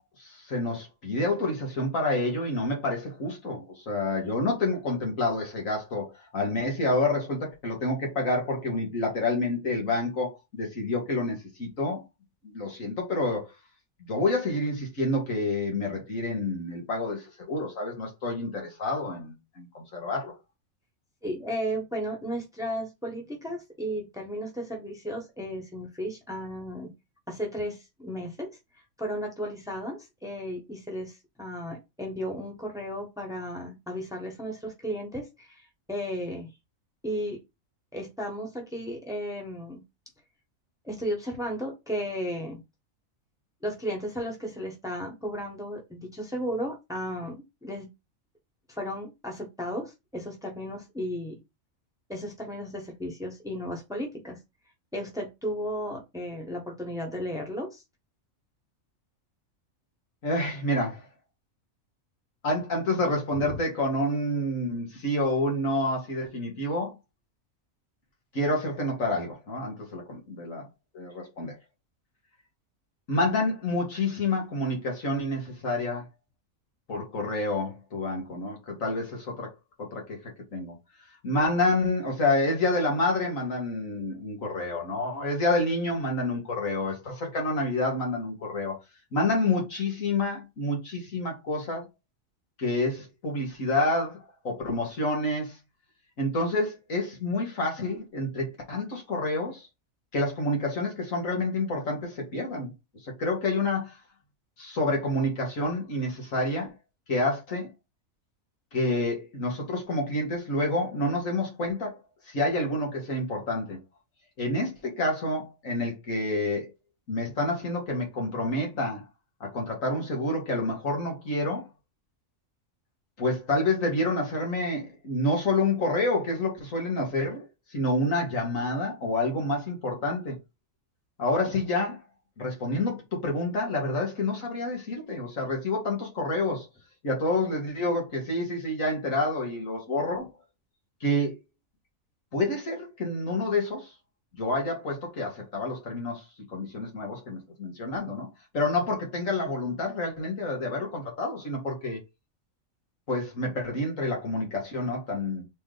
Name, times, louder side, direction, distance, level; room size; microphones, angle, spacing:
voice 1, 0.2-12.0 12.4-13.5 14.0-20.3 60.2-61.1 62.4-66.9 68.3-70.7 70.9-71.6 73.1-76.1 76.9-79.5 79.8-80.2 80.5-80.8 81.2-88.8 89.1-91.9 92.6-95.6 96.2-99.7 100.1-102.7 103.0-104.0 104.6-106.7 107.1-107.7 108.7-112.0 112.3-113.8 114.4-116.7 117.1-119.1 119.4-121.7 123.2-130.4 131.2-132.0 132.4-136.7 137.0-140.3 141.0-141.3 142.3-143.9 144.3-146.2 146.5-148.3 148.5-152.0 153.1-155.4, left 2 dB, 70° left, 2.2 m, -28 dB
voice 2, 21.2-26.9 27.3-28.5 29.0-35.6 35.9-36.5 37.0-37.4 37.9-39.8 40.8-42.6 43.6-47.9 48.7-51.4 52.1-54.4 54.9-57.8 63.5-63.6, equal, 5° right, 1.2 m, -34 dB
4.1 x 3.3 x 3.9 m
omnidirectional pair, 1.4 m